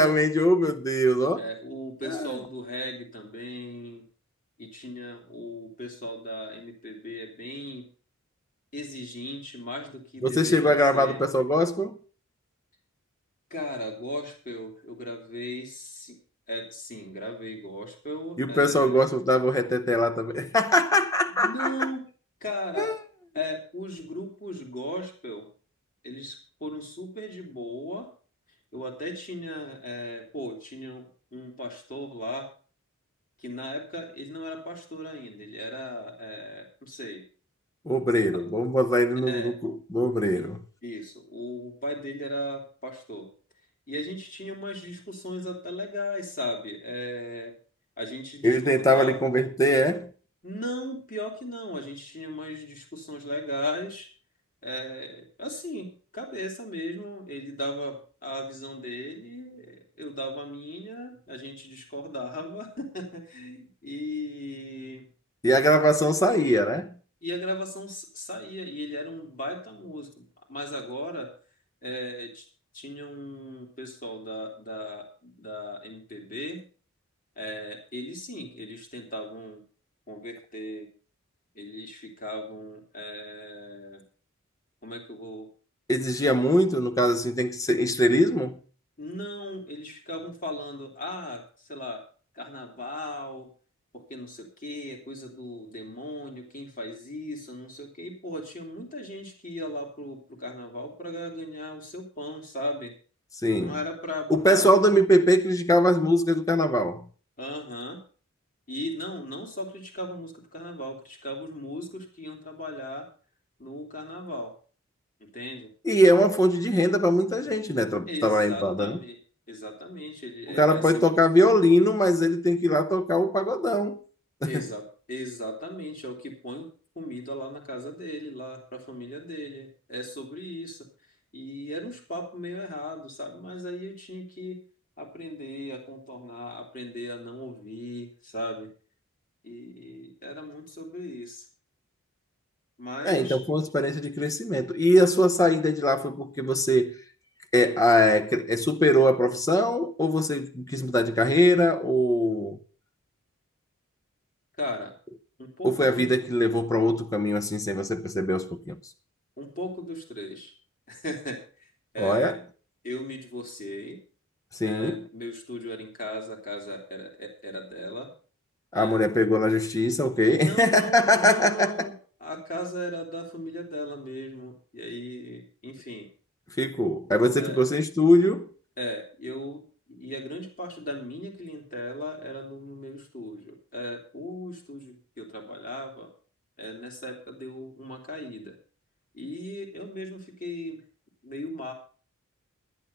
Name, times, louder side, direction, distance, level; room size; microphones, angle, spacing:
voice 1, 0.0-1.4 2.0-2.4 10.2-12.0 18.4-21.7 22.8-22.9 37.9-40.6 48.4-50.1 65.4-66.9 85.9-88.6 103.4-103.7 104.3-107.0 115.8-119.0 120.5-124.0 124.4-124.7 143.0-146.9 147.5-152.6 155.6-158.8 162.0-162.3 164.6-165.0 168.7-171.9 176.6-178.5, equal, 15° left, 0.7 m, -22 dB
voice 2, 1.4-4.1 4.6-7.9 8.7-11.2 13.5-16.2 16.5-19.0 21.4-22.1 22.4-22.9 23.3-25.5 26.0-28.1 28.7-32.5 33.4-37.2 39.2-39.5 40.3-40.4 40.8-43.3 43.9-47.5 48.0-49.2 50.4-54.1 54.6-65.1 67.2-71.3 71.8-72.4 72.7-76.6 77.4-79.6 80.1-80.9 81.5-84.0 84.8-85.5 89.0-92.0 92.3-93.5 93.9-102.9 103.6-104.7 107.4-108.0 108.7-113.1 113.6-114.5 115.2-115.7 118.1-119.2 119.5-121.0 124.4-126.7 126.9-130.9 131.3-134.6 135.0-138.7 139.4-141.4 142.8-143.4 154.6-154.9 155.4-156.2 159.4-160.5 160.9-161.7 161.9-162.4 162.8-164.0 164.6-168.1 168.7-169.0 170.3-171.9 172.2-176.1 177.4-177.7 178.8-186.1 186.6-188.6 189.1-190.8 191.2-191.7, left 1 dB, 40° left, 3.3 m, -36 dB
11.5 x 10.0 x 5.5 m
head